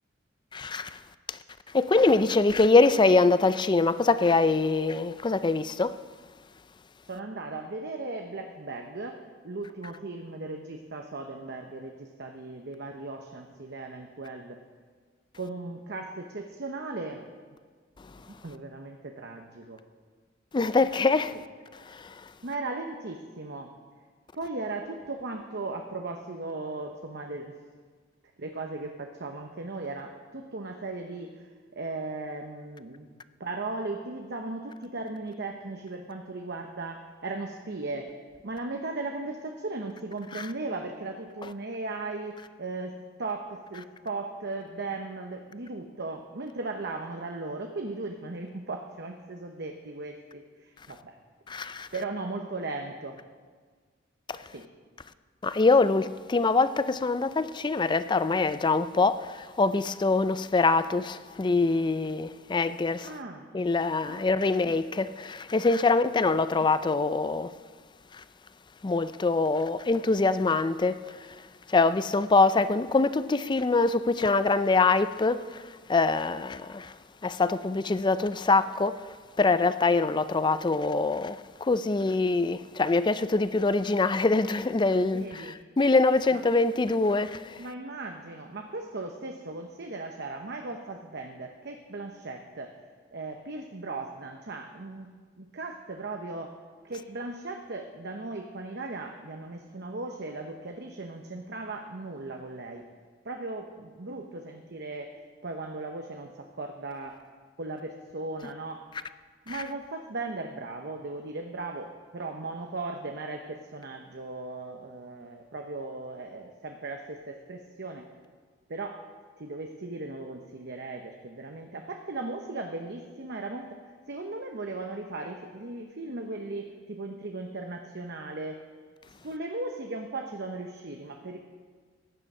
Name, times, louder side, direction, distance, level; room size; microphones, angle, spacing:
voice 1, 0.5-1.0 1.3-1.4 1.7-6.0 20.5-21.4 21.9-22.1 40.3-40.5 51.5-51.9 54.3-54.4 55.4-63.1 63.5-67.5 68.8-71.0 71.7-75.6 75.9-76.9 77.2-87.6 109.5-109.6, left 3 dB, 25° left, 0.4 m, -24 dB
voice 2, 7.1-14.6 15.4-17.2 18.3-19.8 22.4-23.7 24.3-27.6 28.4-31.5 31.8-33.1 33.4-38.1 38.4-51.2 51.9-53.2 54.5-54.7 63.0-63.5 64.0-64.8 66.6-66.7 85.1-85.6 86.3-86.4 87.6-92.8 93.1-96.6 96.8-102.9 103.2-105.1 105.4-107.2 107.6-108.8 109.5-118.1 118.7-119.0 119.4-123.8 124.1-128.6 129.2-131.4, right 3 dB, 55° right, 0.9 m, -37 dB
15.0 x 10.0 x 5.5 m
head